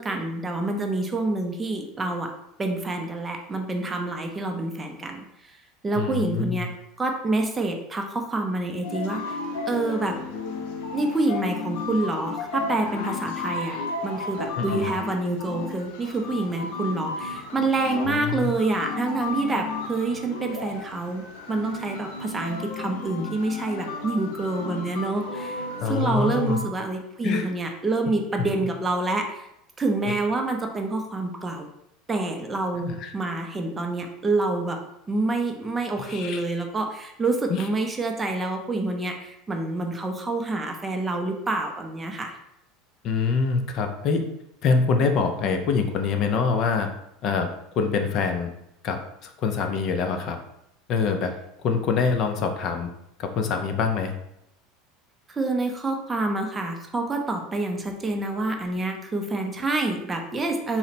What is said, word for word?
กัน แต่ว่ามันจะมีช่วงหนึ่งที่เราอะเป็นแฟนกันแล้ว มันเป็นไทม์ไลน์ที่เราเป็นแฟนกัน แล้อืวผู้หญิงคนเนี้ยม ก็เมสเซจ ทักข้อความมาในไอจีว่า "เออ แบบนี่ผู้หญิงใหม่ของคุณเหรอ?" ถ้าแปลเป็นภาษาไทยอะมันคือแบบ "Do you อืม have a new girl?" คือนี่คือผู้หญิงใหม่ของคุณเหรอ มันแรงมากเลยอะ ทั้ง ๆ ที่แบบ เฮ้ย ฉันเป็นแฟนเขา มันต้องใช้แบบภาษาอังกฤษคำอื่นที่ไม่ใช่แบบ new girl แบบเนี้ยเนาะ อ๋ซึ่งเราเริ่มรู้สึกอ ว่า เฮ้ย ผู้หญิงคนเนี้ยเริ่มมีประเด็นกับเราแล้ว ถึงแม้ว่ามันจะเป็นข้อความเก่า แต่เรามาเห็นตอนเนี้ย เราแบบไม่ ไม่โอเคเลย แล้วก็รู้สึกไม่เชื่อใจแล้วว่า ผู้หญิงคนเนี้ยเหมือน เหมือนเขาเข้าหาแฟนเราหรือเปล่า แบบเนี้ยค่ะ อืม ครับ เฮ้ย แฟนคุณได้บอกไอ้ผู้หญิงคนนี้ไหมเนาะว่า เอ่อ คุณเป็นแฟนกับ ส คุณสามีอยู่แล้วอะครับ เออ แบบคุณ คุณได้ลองสอบถามกับคุณสามีบ้างไหม? คือในข้อความอะค่ะ เขาก็ตอบไปอย่างชัดเจนนะว่า "อันเนี้ยคือแฟน" ใช่ แบบ yes เออ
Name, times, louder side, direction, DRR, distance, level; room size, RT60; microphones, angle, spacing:
voice 1, 0.0-2.3 2.6-5.2 5.5-5.6 5.8-6.7 7.0-9.4 9.7-10.2 10.9-21.2 21.5-29.4 29.8-31.7 32.1-34.8 35.1-42.3 55.3-60.8, right 2 dB, 15° right, 3 dB, 0.5 m, -27 dB
voice 2, 6.0-6.7 14.6-14.9 18.0-18.5 25.8-26.6 27.2-27.5 28.1-28.2 28.4-28.5 30.1-30.2 32.8-33.1 36.0-36.4 37.5-37.7 43.0-44.2 44.6-46.9 47.2-47.5 47.8-48.5 48.8-50.4 50.9-51.3 51.6-52.9 53.2-54.1, left 5 dB, 40° left, 6 dB, 0.4 m, -25 dB
sound 1, 8.8-26.7, left 3 dB, 75° left, 0.7 m, -34 dB
4.0 x 2.1 x 4.1 m, 0.79 s
supercardioid pair, 145°, 0 cm